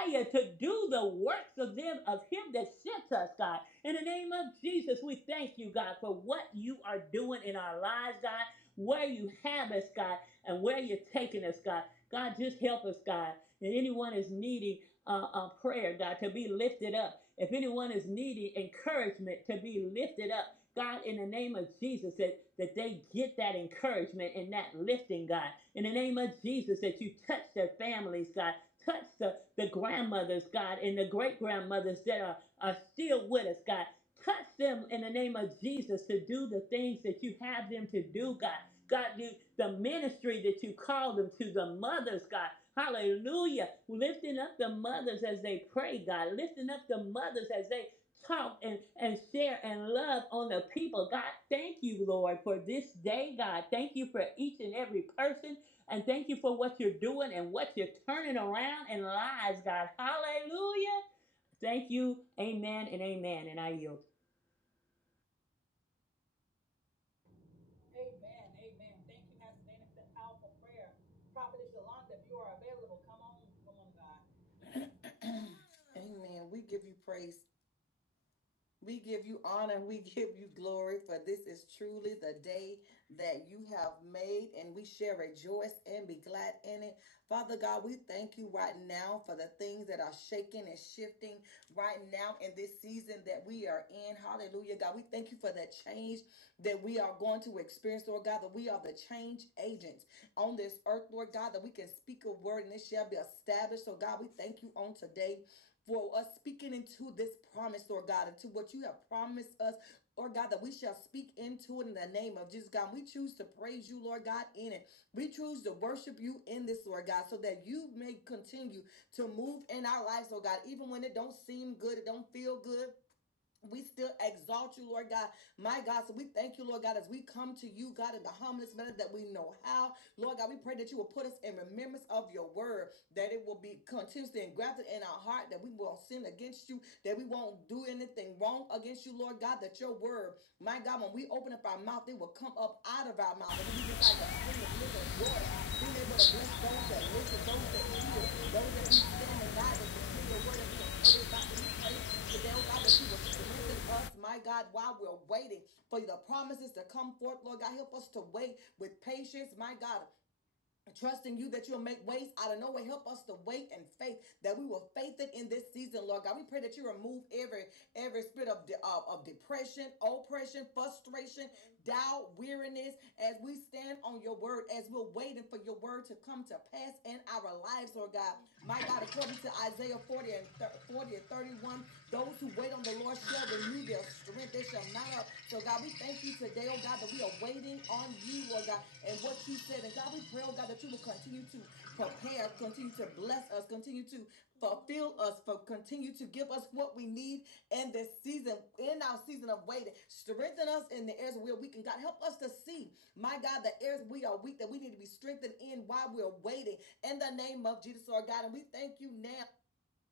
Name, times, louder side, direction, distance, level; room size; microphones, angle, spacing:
voice 1, 0.0-13.3 13.6-20.5 20.8-33.9 34.2-47.9 48.2-55.6 55.9-61.0 61.6-64.0, left 1 dB, 10° left, 0.5 m, -37 dB
voice 2, 67.2-75.0, right 1 dB, 55° right, 2.8 m, -52 dB
voice 3, 74.6-77.3 78.8-122.9 123.6-140.3 140.6-155.6 155.9-160.1 161.0-209.4, left 3 dB, 55° left, 0.7 m, -41 dB
sound 1, 143.5-154.1, left 12 dB, 75° left, 0.3 m, -33 dB
Sink (filling or washing), 178.6-193.6, left 4 dB, 30° left, 1.0 m, -49 dB
10.5 x 4.1 x 2.4 m
head